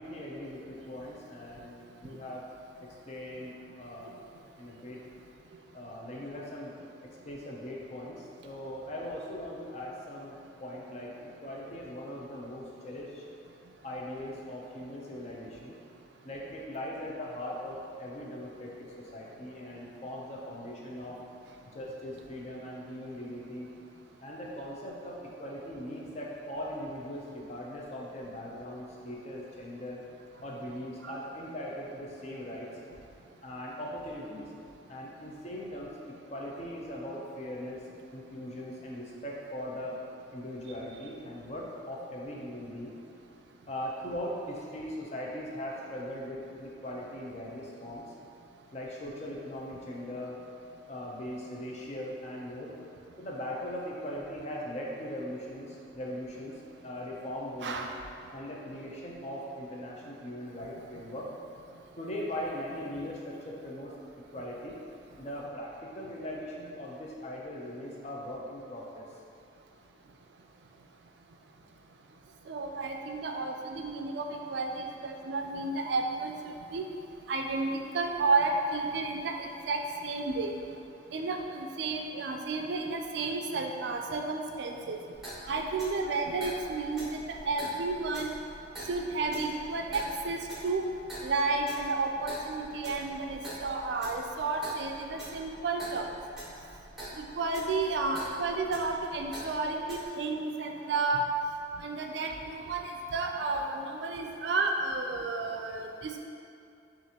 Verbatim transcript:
I agree with his points, and you have explained uh, in a great, uh, like you have some explained some great points. So I also want to add some point like equality is one of the most cherished ideals of human civilization. Like it lies at the heart of every democratic society and forms the foundation of justice, freedom, and human dignity. And the concept of equality means that all individuals, regardless of their background, status, gender, or beliefs, are entitled to the same rights and opportunities. And in same terms, equality is about fairness, inclusion, and respect for the individuality and worth of every human being. Uh, throughout history, societies have struggled with inequality in various forms, like social, economic, gender, uh, based, racial, and more. So the battle of equality has led to revolutions, revolutions, uh, reform movements, and the creation of international human rights framework. Today, while many legal structures promote equality, the practical realization of this ideal remains a work in progress. So I think that also the meaning of equality does not mean that everyone should be identical or treated in the exact same way. In the same, uh, same way, in the same cir- uh, circumstances. I think that rather it means that everyone should have equal access to rights and opportunity and resor- uh, resources in the simple terms. Equality, uh, equality is about ensuring the things and the under that no one is the uh, no one is the uh, dis-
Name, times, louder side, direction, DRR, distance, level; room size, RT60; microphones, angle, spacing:
voice 1, 0.0-2.4 2.8-4.1 4.6-5.0 5.7-6.7 7.0-11.1 11.4-13.2 13.8-15.7 16.2-21.2 21.7-23.7 24.2-30.0 30.4-32.7 33.4-34.5 34.9-35.9 36.3-37.8 38.1-40.0 40.3-42.9 43.7-48.1 48.7-50.4 50.9-52.7 53.2-56.6 56.8-57.9 58.3-61.3 62.0-63.9 64.3-64.8 65.2-69.0, left 1 dB, 35° left, -3 dB, 0.5 m, -40 dB
voice 2, 57.6-57.9 72.5-76.3 76.7-76.8 77.3-80.5 81.1-85.0 85.5-87.2 87.5-88.3 88.9-90.4 90.6-90.8 91.2-96.0 97.2-101.2 101.8-106.2, right 3 dB, 65° right, 3 dB, 0.4 m, -32 dB
Clock, 85.1-100.1, right 1 dB, 5° right, 0.8 m, -45 dB
5.9 x 2.5 x 2.8 m, 2.5 s
head